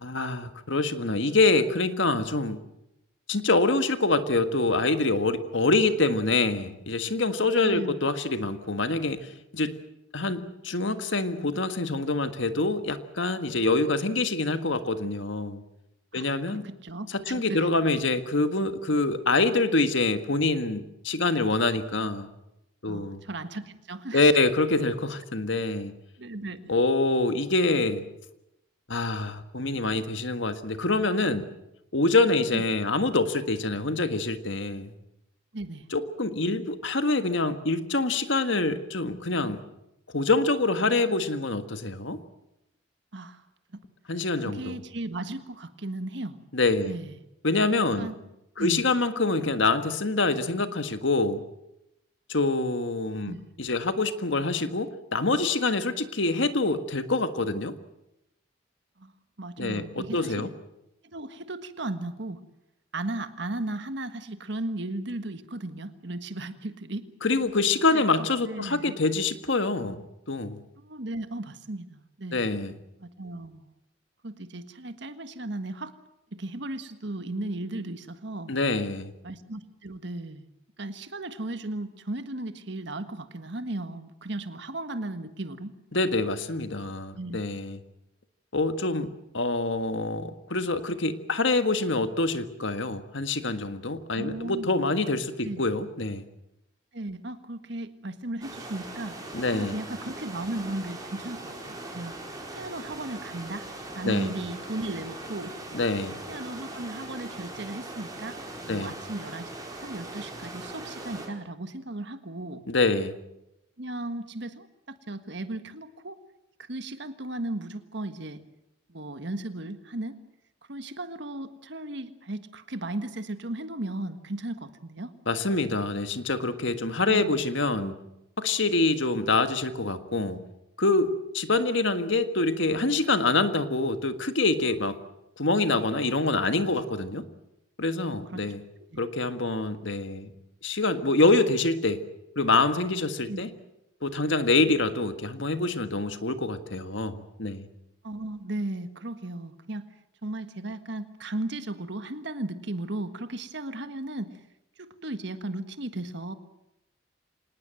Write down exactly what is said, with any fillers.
아 그러시구나. 이게 그러니까 좀 진짜 어려우실 것 같아요. 또 아이들이 어리 어리기 때문에 이제 신경 써 줘야 될 네. 것도 확실히 많고 만약에 이제 한 중학생, 고등학생 정도만 돼도 약간 이제 여유가 생기시긴 할 것 같거든요. 왜냐하면 그쵸. 사춘기 들어가면 이제 그분 그 아이들도 이제 본인 시간을 원하니까 어 또 절 안 찾겠죠. 네 그렇게 될 것 같은데 네네. 어 이게 아 고민이 많이 되시는 것 같은데 그러면은 오전에 네. 이제 아무도 없을 때 있잖아요, 혼자 계실 때. 네네. 쪼끔 일부 하루에 그냥 일정 시간을 좀 그냥 고정적으로 할애해 보시는 건 어떠세요? 아 한 시간 그게 정도. 제일 맞을 것 같기는 해요. 네. 네. 한 왜냐하면 '그 네. 시간만큼은 그냥 나한테 쓴다.' 이제 생각하시고 좀 네. 이제 하고 싶은 걸 하시고 나머지 시간에 솔직히 해도 될 것 같거든요. 아 맞아요. 네. 이게 사실 어떠세요? 해도 해도 티도 안 나고 안 하 안 하나 하나 사실 그런 일들도 있거든요, 이런 집안일들이. 그리고 그 시간에 그래서 맞춰서 네. 하게 되지 싶어요 또. 어 네. 어 맞습니다. 네. 네. 맞아요. 그것도 이제 차라리 짧은 시간 안에 확 이렇게 해 버릴 수도 있는 일들도 있어서 네. 말씀하신 대로 네 그러니까 시간을 정해 주는 정해 두는 게 제일 나을 것 같기는 하네요. 그냥 정말 학원 간다는 느낌으로. 네네. 맞습니다. 네. 네. 어 좀 어 그래서 그렇게 할애해 보시면 어떠실까요? 한 시간 정도? 아니면 뭐 더 어 많이 될 수도 네. 있고요. 네. 네. 아 그렇게 말씀을 해 주시니까 네 약간 그렇게 마음을 먹는 게 괜찮을 것 같아요. 그냥 '피아노 학원을 간다.'라는 네. 미리 돈을 내놓고 네. 피아노 학원 학원을 결제를 했으니까 뭐 네. '아침 열한 시부터 열두 시까지 수업 시간이다.'라고 생각을 하고 네. 그냥 집에서 딱 제가 그 앱을 켜 놓고 그 시간 동안은 무조건 이제 뭐 연습을 하는 그런 시간으로 차라리 아예 그렇게 마인드셋을 좀 해 놓으면 괜찮을 것 같은데요? 맞습니다. 네 진짜 그렇게 좀 할애해 네. 보시면 확실히 좀 나아지실 것 같고 그 집안일이라는 게 또 이렇게 한 시간 안 한다고 또 크게 이게 막 구멍이 나거나 이런 건 아닌 것 같거든요. 어 그래서 그렇죠. 네 네. 그렇게 한번 네 시간 뭐 여유 되실 때 그리고 마음 생기셨을 네. 때 뭐 당장 내일이라도 이렇게 한번 해 보시면 너무 좋을 것 같아요. 네. 어 네. 그러게요. 그냥 정말 제가 약간 강제적으로 한다는 느낌으로 그렇게 시작을 하면은 쭉 또 이제 약간 루틴이 돼서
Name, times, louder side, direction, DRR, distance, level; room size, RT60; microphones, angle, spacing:
voice 1, 0.0-2.6 3.3-9.8 10.1-15.6 16.1-16.6 17.3-22.3 22.8-23.2 24.1-25.9 26.7-28.1 28.9-31.5 31.9-34.9 35.9-39.6 40.1-42.2 44.1-44.7 46.5-46.9 47.4-48.1 48.6-51.4 52.3-57.7 59.6-60.5 67.2-70.6 72.3-72.7 78.5-79.1 85.9-87.8 88.5-96.2 99.3-99.8 104.0-104.3 105.7-106.2 108.7-108.9 112.7-113.1 125.3-128.0 128.4-130.4 130.8-134.9 135.4-137.2 137.8-138.6 139.0-140.3 140.6-142.0 142.3-143.5 144.0-147.7, left 3 dB, 70° left, 9 dB, 1.7 m, -25 dB
voice 2, 7.6-8.1 16.1-17.7 22.9-24.2 26.2-26.7 32.5-32.6 35.5-35.9 43.1-43.4 43.7-43.8 44.4-46.4 46.9-47.1 47.9-48.2 48.6-48.9 53.2-53.5 59.0-59.1 59.4-60.5 61.0-62.4 62.9-67.1 67.9-69.0 70.8-72.5 73.0-73.7 74.2-75.9 76.3-78.5 79.2-80.5 80.8-85.7 87.2-87.4 94.1-94.7 95.4-95.6 96.9-99.1 99.5-102.1 102.5-103.7 103.9-105.5 106.3-108.4 108.6-109.5 109.8-112.6 113.8-116.2 116.6-118.4 118.9-120.2 120.7-125.1 127.1-127.3 138.3-138.4 138.9-139.0 143.3-143.5 148.0-149.9 150.2-154.4 154.8-156.3, right 2 dB, 60° right, 10 dB, 1.6 m, -36 dB
sound 1, 98.4-111.3, right 1 dB, 20° right, 4.7 m, -40 dB
25.5 x 19.5 x 7.8 m, 0.87 s
head